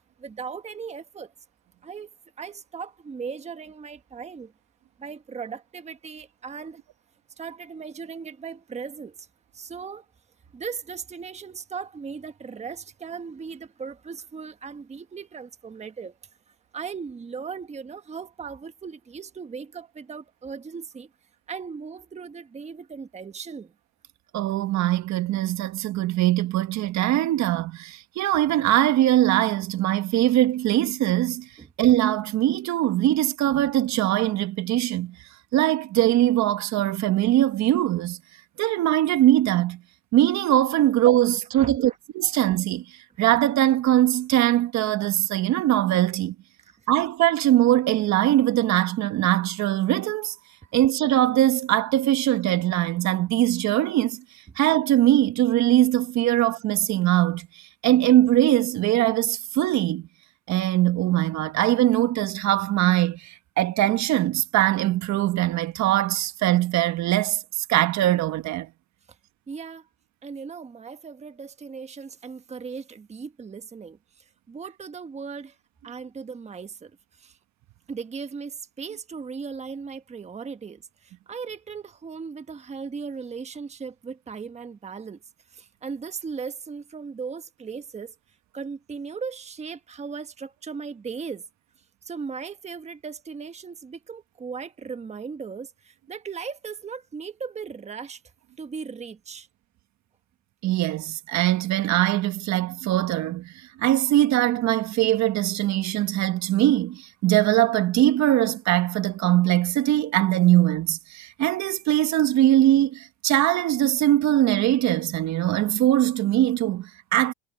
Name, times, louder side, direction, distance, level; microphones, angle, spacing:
voice 1, 0.2-1.3 1.8-2.1 2.4-4.5 5.0-6.8 7.4-9.2 9.5-10.0 10.5-16.1 16.7-21.1 21.5-23.7 31.6-31.7 41.5-42.0 69.5-69.8 70.2-74.0 74.5-75.5 75.8-76.9 77.2-77.3 77.9-85.2 85.5-88.1 88.5-91.4 92.0-98.2 98.6-99.5, right 5 dB, 20° right, 1.3 m, -37 dB
voice 2, 24.3-31.5 31.8-35.2 35.5-38.2 38.6-39.8 40.1-46.3 46.9-50.3 50.7-54.2 54.6-60.1 60.5-68.7 100.6-117.3, right 14 dB, 50° right, 1.4 m, -21 dB
supercardioid pair, 115°, 37 cm